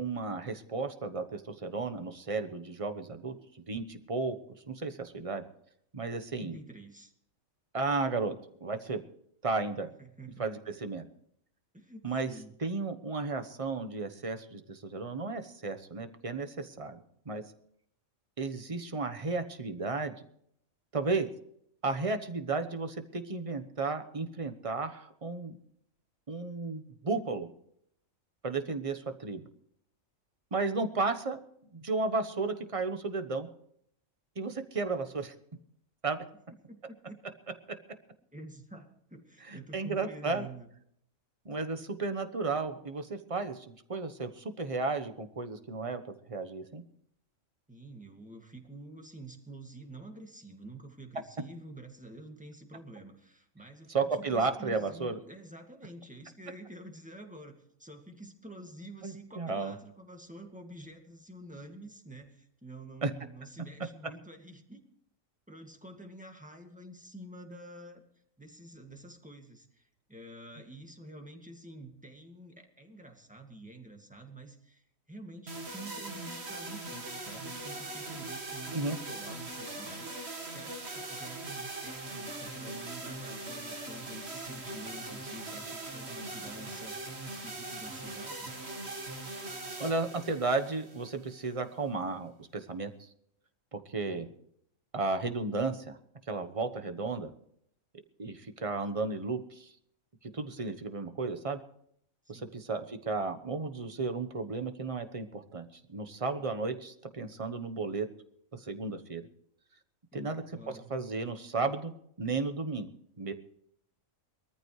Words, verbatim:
uma resposta da testosterona no cérebro de jovens adultos, vinte e poucos, não sei se é a sua idade, mas trinta e assim, três. ah, garoto, vai que você está ainda em fase de crescimento. Mas Sim. tem um- uma reação de excesso de testosterona, não é excesso, né? Porque é necessário, mas existe uma reatividade, talvez a reatividade de você ter que inventar, enfrentar um, um búfalo para defender a sua tribo. Mas não passa de uma vassoura que caiu no seu dedão e você quebra a vassoura, sabe? Exato. Eu tô É engraçado, compreendendo. mas é super natural. E você faz esse tipo de coisa, você super reage com coisas que não eram para reagir assim? Sim, eu, eu fico assim, explosivo, não agressivo, nunca fui agressivo, graças a Deus não tenho esse problema. Mas eu Só fico com a super pilastra e a vassoura? explosivo, exatamente, é isso que eu que eu ia dizer agora. Só fico explosivo assim com a Legal. pilastra, com a vassoura, com objetos assim unânimes, né? Que não, não, não se mexe muito ali, para eu descontar minha raiva em cima da, desses, dessas coisas. Eh, e isso realmente assim tem. É, é engraçado e é engraçado, mas realmente no fundo prejudica muito, sabe? Eu sempre fico muito Uhum. bitolado um pouco mais. Será que se eu fizer uma coisa estranha, eu vou acabar invadindo respondo a esses sentimentos e esse tipo de ansiedade, algum esquisito de ansiedade? Olha, a ansiedade, você precisa acalmar os pensamentos, porque a redundância, aquela volta redonda, e e ficar andando em loop, que tudo significa a mesma coisa, sabe? Você Sim. precisa ficar, vamos dizer, um problema que não é tão importante. No sábado à noite, você está pensando no boleto da segunda-feira. Não tem nada que você possa Aham. fazer no sábado nem no domingo. Me-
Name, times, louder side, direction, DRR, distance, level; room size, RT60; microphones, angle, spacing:
voice 1, 0.0-4.4 4.7-5.4 5.9-6.6 7.7-9.0 9.4-9.9 10.4-11.1 12.0-12.3 12.6-17.4 18.4-20.1 20.9-21.3 21.8-25.6 26.3-27.5 28.4-29.4 30.5-31.4 31.7-33.5 34.4-35.3 36.0-36.2 39.5-40.5 41.4-46.8 53.9-55.2 59.0-59.7 63.0-63.1 78.7-79.0 89.8-93.1 93.7-94.3 94.9-96.0 96.3-97.3 98.2-99.7 100.2-101.6 102.3-108.1 108.5-109.2 110.1-110.6 110.9-112.9 113.2-113.3, right 3 dB, 25° right, 8 dB, 1.1 m, -34 dB
voice 2, 6.4-7.1 10.0-10.5 11.7-12.6 36.7-37.2 38.3-40.7 47.7-64.8 65.5-68.0 68.4-88.5 94.1-94.3 102.2-102.6 110.1-110.9, right 2 dB, 5° right, 4 dB, 2.0 m, -49 dB
sound 1, 75.5-91.5, right 2 dB, 50° right, 2.2 m, -41 dB
22.5 x 14.0 x 3.2 m, 0.70 s
omnidirectional pair, 1.4 m